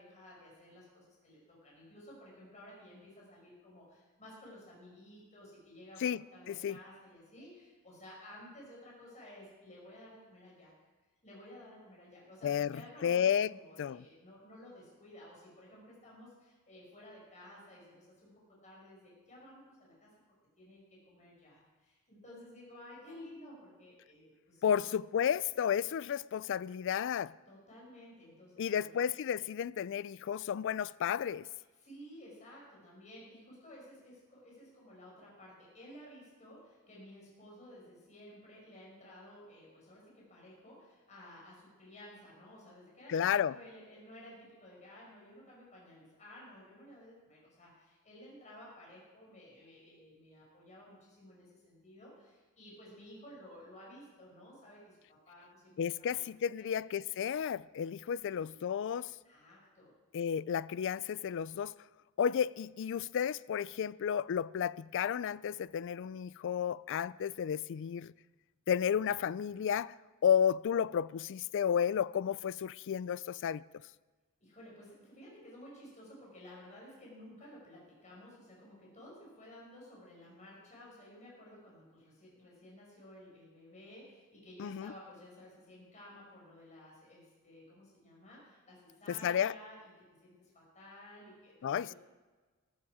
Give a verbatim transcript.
deja de hacer las cosas que le tocan. Incluso, por ejemplo, ahora que ya empieza a salir como más con los amiguitos y que llega a Sí, visitarme sí, a sí. casa y así, o sea, antes de otra cosa es: "Le voy a dar de comer a Jack, le voy a dar a comer a Jack". O sea, porque ya lo ve como Perfecto. de no no lo descuida. O si, por ejemplo, estamos, eh, fuera de casa y se nos hace un poco tarde, es de: "Ya vámonos a la casa porque tiene que comer Jack". Entonces digo: "Ay, qué lindo", porque, eh, pues Por supuesto, eso es responsabilidad. Totalmente. Entonces, Y bueno después, si deciden tener hijos, son buenos padres. Sí, exacto, también. Y justo ese es es co esa es como la otra parte. Él ha visto que mi esposo desde siempre le ha entrado, eh, pues, ahora sí que parejo a a su crianza, ¿no? O sea, desde que era chiquito, Claro. él él no era el típico de que: "Ay, no, yo no cambio pañales. Ah, no, yo no le doy de comer". O sea, él le entraba parejo, me me, eh, me apoyaba muchísimo en ese sentido. Y, pues, mi hijo lo lo ha visto, ¿no? Sabe que su papá, pues, siempre Es está que así tendría presente. que ser. El hijo es de los dos, Exacto. eh, la crianza es de los dos. Oye, y y ustedes, por ejemplo, ¿lo platicaron antes de tener un hijo, antes de decidir tener una familia, o tú lo propusiste, o él, o cómo fue surgiendo estos hábitos? Híjole, pues, fíjate que es muy chistoso, porque la verdad es que nunca lo platicamos, o sea, como que todo se fue dando sobre la marcha. O sea, yo me acuerdo cuando, pues, recién recién nació el el bebé y que yo Ujú. estaba, pues, ya sabes, así en cama por lo de las, este, ¿cómo se llama? La ¿Cesárea? cesárea y que te sientes fatal y que Ay, s bueno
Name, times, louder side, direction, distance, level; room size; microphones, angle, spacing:
voice 1, 0.0-6.0 6.3-10.7 11.2-20.1 20.6-24.9 27.5-29.0 31.8-55.0 55.3-56.8 58.3-58.6 59.2-59.9 74.4-92.0, left 1 dB, 35° left, 5.4 m, -54 dB
voice 2, 6.5-6.8 12.4-13.5 13.8-14.0 24.6-27.3 28.6-31.5 43.1-43.6 55.8-59.1 60.1-61.7 62.2-68.1 68.7-69.9 70.2-73.6 84.6-84.9 89.2-89.5 91.6-91.9, left 8 dB, 55° left, 0.3 m, -32 dB
14.5 x 13.5 x 4.9 m
head